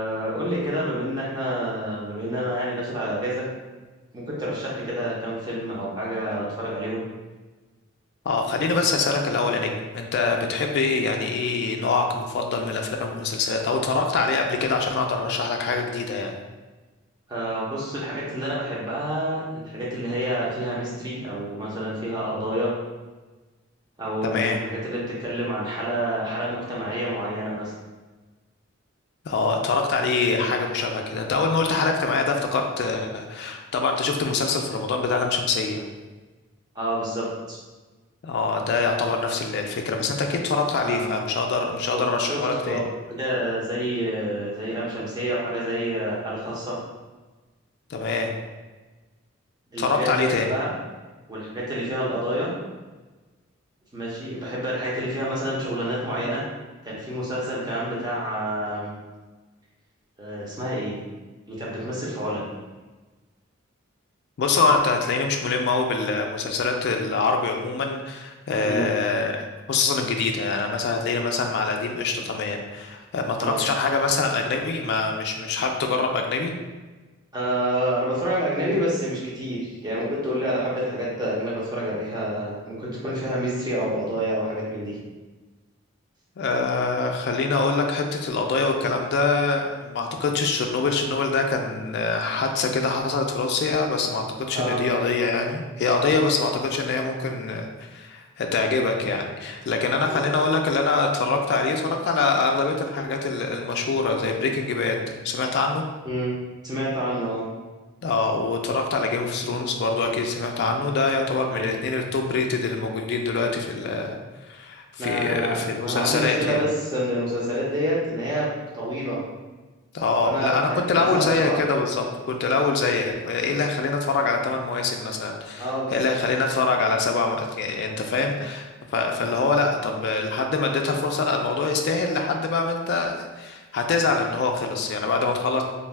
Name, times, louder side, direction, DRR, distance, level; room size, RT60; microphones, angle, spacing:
voice 1, 0.0-3.5 4.1-7.0 17.3-22.7 24.0-27.7 36.7-37.6 40.8-41.0 41.9-42.4 42.7-42.8 43.2-46.7 49.7-50.7 51.3-52.5 53.9-56.4 56.8-58.9 60.2-61.0 61.5-62.4 68.6-68.8 73.4-73.6 77.3-85.0 94.5-94.8 100.1-100.2 106.0-106.4 106.6-107.4 111.5-111.7 115.0-118.5 118.7-119.2 120.2-121.6 125.6-126.1, equal, 20° right, -6 dB, 0.7 m, -28 dB
voice 2, 8.3-16.4 24.2-24.6 29.3-35.8 38.2-42.8 47.9-48.3 49.8-50.5 64.4-76.5 86.4-105.8 108.0-114.2 114.5-116.6 119.9-135.6, left 4 dB, 55° left, 3 dB, 0.3 m, -24 dB
2.6 x 2.2 x 3.2 m, 1.2 s
head